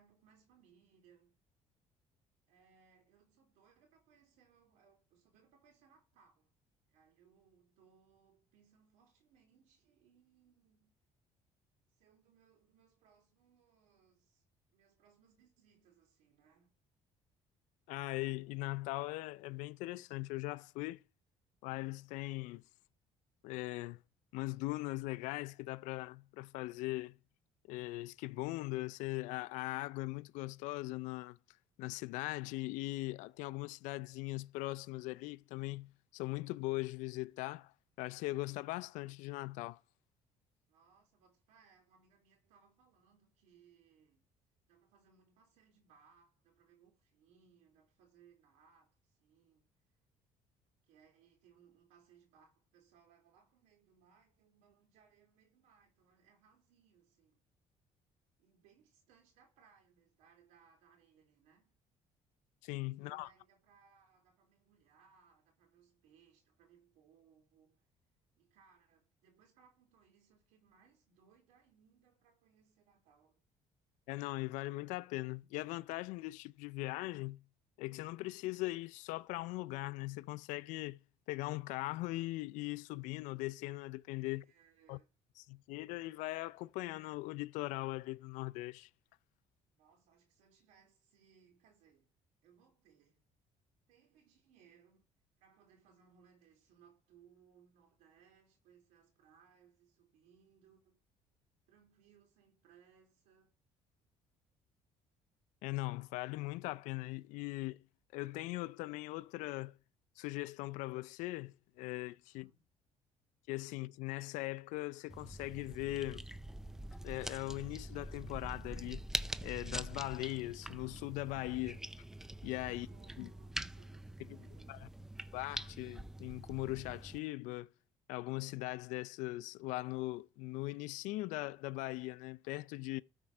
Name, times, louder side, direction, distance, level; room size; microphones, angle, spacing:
voice 1, 0.0-1.4 2.5-6.6 6.9-10.9 11.9-16.7 40.7-44.3 44.7-49.7 50.8-57.4 58.4-61.7 62.9-67.9 68.4-73.4 84.3-85.1 89.8-92.1 92.4-93.2 93.9-95.1 95.4-101.0 101.7-103.5 112.3-112.7 122.7-124.9, right 7 dB, 90° right, 3.4 m, -68 dB
voice 2, 17.9-21.0 21.6-22.6 23.4-24.0 24.3-27.2 27.7-31.4 31.8-37.7 38.0-39.8 62.6-63.3 74.1-77.4 77.8-81.0 81.3-84.5 84.9-85.0 85.5-88.9 105.6-107.8 108.1-109.8 110.2-112.5 113.5-116.2 117.0-119.0 119.4-121.8 122.4-122.9 123.2-123.3 124.7-124.8 125.3-127.7 128.1-133.0, left 20 dB, 85° left, 0.4 m, -40 dB
sound 1, 115.1-127.2, right 1 dB, 5° right, 0.4 m, -44 dB
13.0 x 4.5 x 4.8 m
cardioid pair, 100°, 12 cm